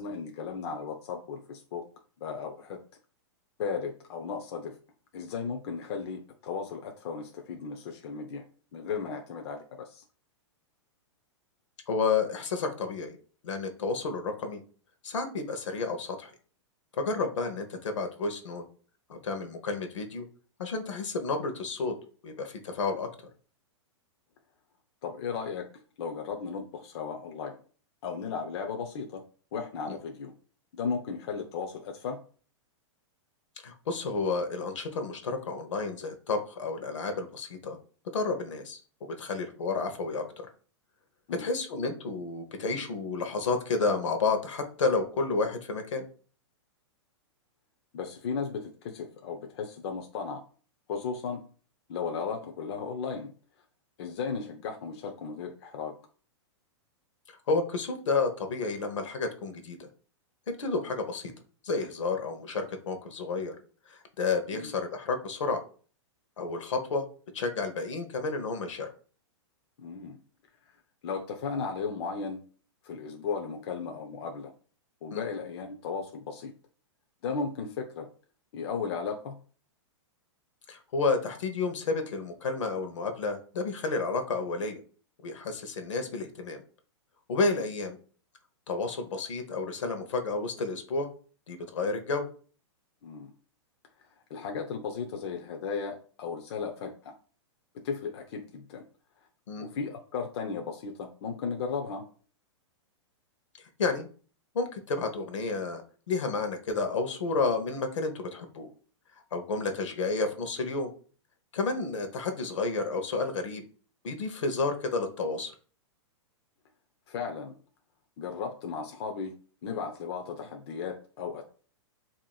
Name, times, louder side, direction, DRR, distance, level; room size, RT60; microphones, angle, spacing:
voice 1, 0.0-1.8 2.2-2.8 3.6-4.8 5.1-8.5 8.7-10.0 25.0-25.7 26.0-27.6 28.0-29.2 29.5-30.3 30.7-32.2 41.3-41.5 47.9-50.4 50.9-51.4 51.9-53.3 54.0-55.9 64.5-64.7 69.8-70.2 71.0-72.4 72.8-74.5 75.0-76.5 77.2-78.1 78.5-79.3 93.0-93.3 94.3-97.1 97.7-98.8 99.6-102.0 117.1-117.6 118.2-119.3 119.6-121.4, left 5 dB, 60° left, 3 dB, 0.7 m, -35 dB
voice 2, 11.9-13.2 13.4-14.6 15.0-16.3 17.0-18.6 19.1-20.2 20.6-21.9 22.2-23.1 33.6-37.8 38.1-38.8 39.2-40.5 41.3-46.0 57.3-59.9 60.6-61.3 61.6-63.5 63.9-65.6 66.4-67.1 67.3-68.9 75.1-75.2 80.7-84.8 85.2-86.6 87.3-88.0 88.7-91.1 91.5-92.3 99.5-99.7 103.8-104.1 104.5-105.8 106.1-108.7 109.3-110.9 111.5-113.6 114.0-115.5, left 4 dB, 85° left, 6 dB, 1.1 m, -31 dB
7.3 x 2.9 x 2.3 m, 0.41 s
hypercardioid pair, 135°, 15 cm